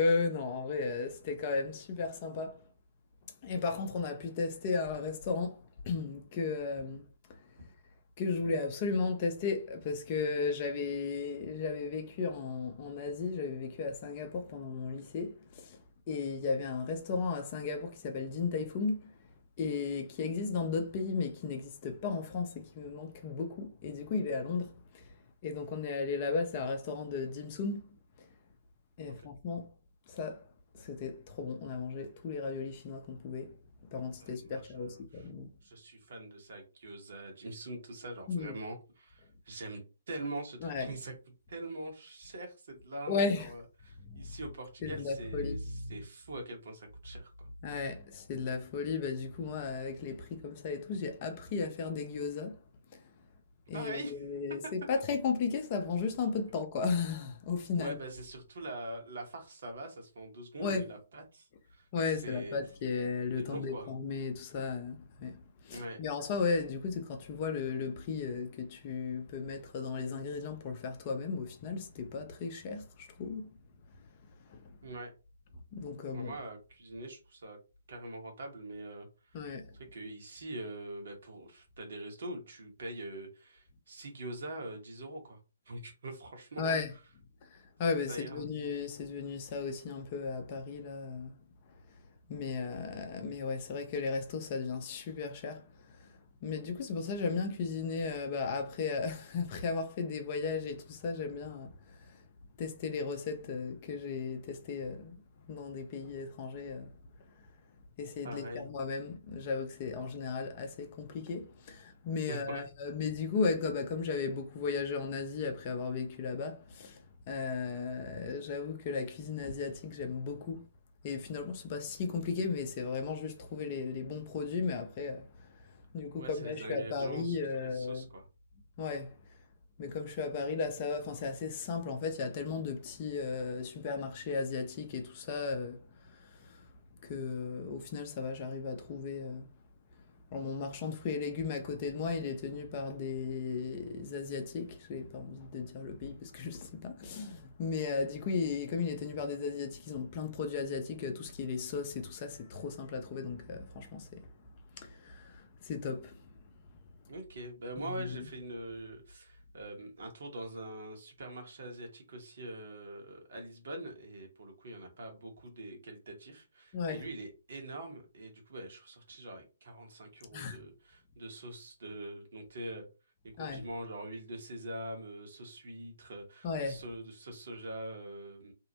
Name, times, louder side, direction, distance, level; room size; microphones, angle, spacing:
voice 1, 0.0-2.6 3.4-5.6 5.8-7.0 8.2-15.8 16.1-19.1 19.6-25.1 25.4-27.8 29.0-29.7 30.1-30.4 30.8-33.5 33.9-35.5 38.3-38.6 40.6-40.9 43.1-43.5 44.1-44.2 44.8-45.6 47.6-52.6 53.7-58.0 60.6-60.8 61.9-73.4 74.5-74.8 75.7-76.3 79.3-79.7 86.6-86.9 87.5-91.3 92.3-95.7 96.0-96.1 96.4-101.7 102.6-105.2 105.5-106.9 108.0-117.0 117.3-120.6 121.0-125.3 125.9-128.0 128.8-129.1 129.8-135.8 136.4-136.6 137.0-139.4 140.3-154.2 154.8-156.2 157.8-158.2 166.7-167.0 170.3-170.6 173.4-173.6 176.4-176.8, left 4 dB, 40° left, 0.6 m, -35 dB
voice 2, 34.2-35.3 35.6-39.8 40.1-41.1 41.5-47.5 53.7-54.3 57.8-62.6 63.4-63.9 65.7-66.1 74.8-75.1 76.1-77.6 77.9-79.1 79.7-85.4 85.7-86.8 88.1-88.5 108.2-108.7 112.3-112.6 126.2-128.3 157.1-172.9 173.4-178.5, right 1 dB, 65° right, 1.0 m, -43 dB
2.7 x 2.0 x 2.8 m
figure-of-eight pair, 135°, 0 cm